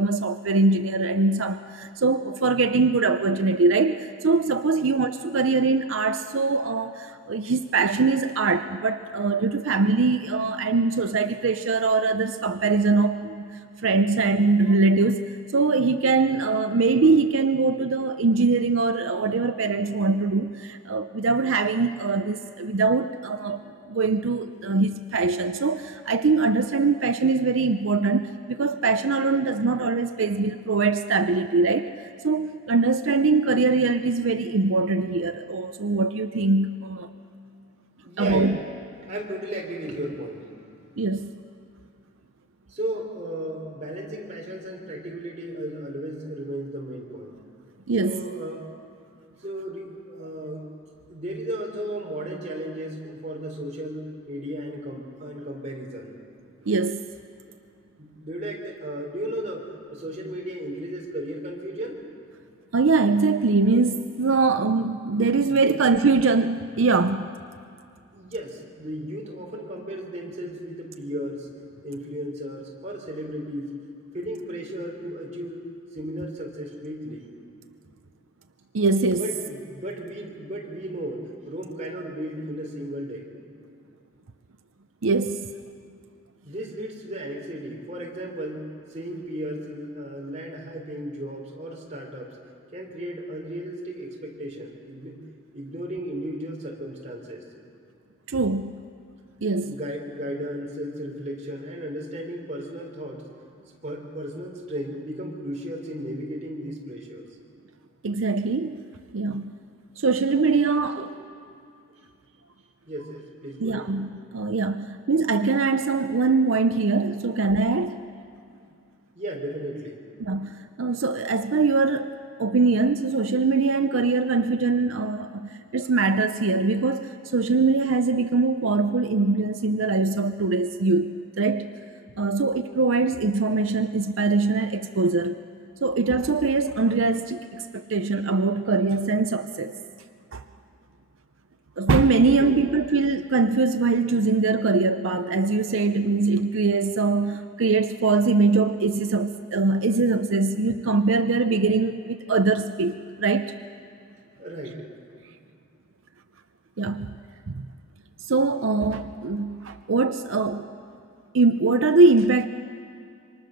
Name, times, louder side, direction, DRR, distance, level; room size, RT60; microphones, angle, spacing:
voice 1, 0.0-23.6 23.9-28.3 28.6-31.9 32.2-37.1 38.2-38.6 41.0-41.3 47.9-48.2 56.7-57.0 62.7-67.3 78.7-79.3 85.0-85.5 98.3-98.7 99.4-99.7 108.0-108.9 109.1-109.5 110.0-111.1 113.6-118.0 120.2-122.1 122.4-131.7 132.2-135.4 135.8-139.8 140.3-140.4 141.8-153.5 156.8-157.1 157.5-157.7 158.2-160.6 161.3-162.5, right 3 dB, 85° right, 9 dB, 0.6 m, -22 dB
voice 2, 38.0-38.6 39.0-40.5 42.7-47.4 47.9-48.7 49.4-50.7 51.1-56.2 58.0-59.6 59.9-62.0 65.5-65.8 68.1-71.5 71.8-73.8 74.1-75.6 75.9-77.3 79.2-83.3 86.4-92.3 92.7-95.2 95.5-97.4 99.6-103.2 103.8-107.2 111.0-111.1 111.4-111.5 112.9-113.9 119.1-120.0 142.2-142.6 154.4-154.8, right 1 dB, 35° right, -1 dB, 4.0 m, -34 dB
27.0 x 24.5 x 6.6 m, 2.4 s
head